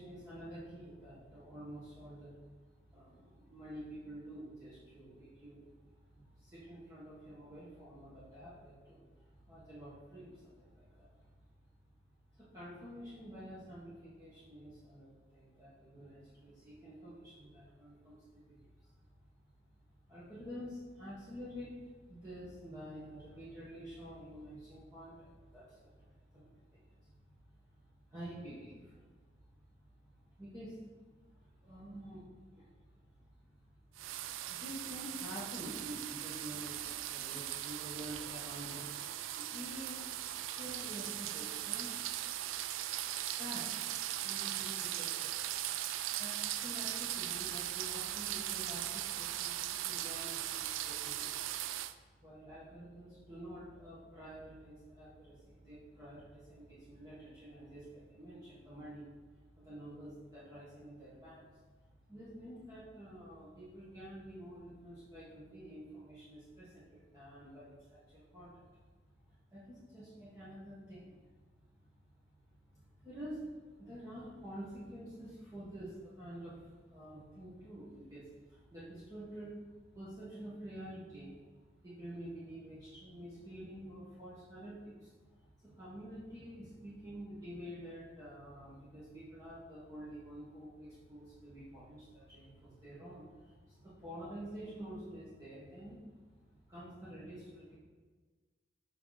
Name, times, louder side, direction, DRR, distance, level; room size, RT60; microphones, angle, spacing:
voice 1, 0.0-11.2 12.4-18.9 20.1-27.1 27.5-27.8 28.1-29.0 29.9-30.0 30.2-31.1 31.4-33.5 34.0-40.0 40.5-41.9 43.2-45.4 46.1-51.5 52.2-59.1 59.4-61.6 62.1-68.7 69.3-71.1 71.6-71.8 72.0-72.1 72.5-72.6 73.0-79.5 79.9-81.4 81.8-96.3 96.7-97.8, equal, 20° right, -11 dB, 1.6 m, -49 dB
sound 1, 34.0-51.9, right 12 dB, 85° right, 0.3 m, -39 dB
5.7 x 5.7 x 4.1 m, 1.4 s
head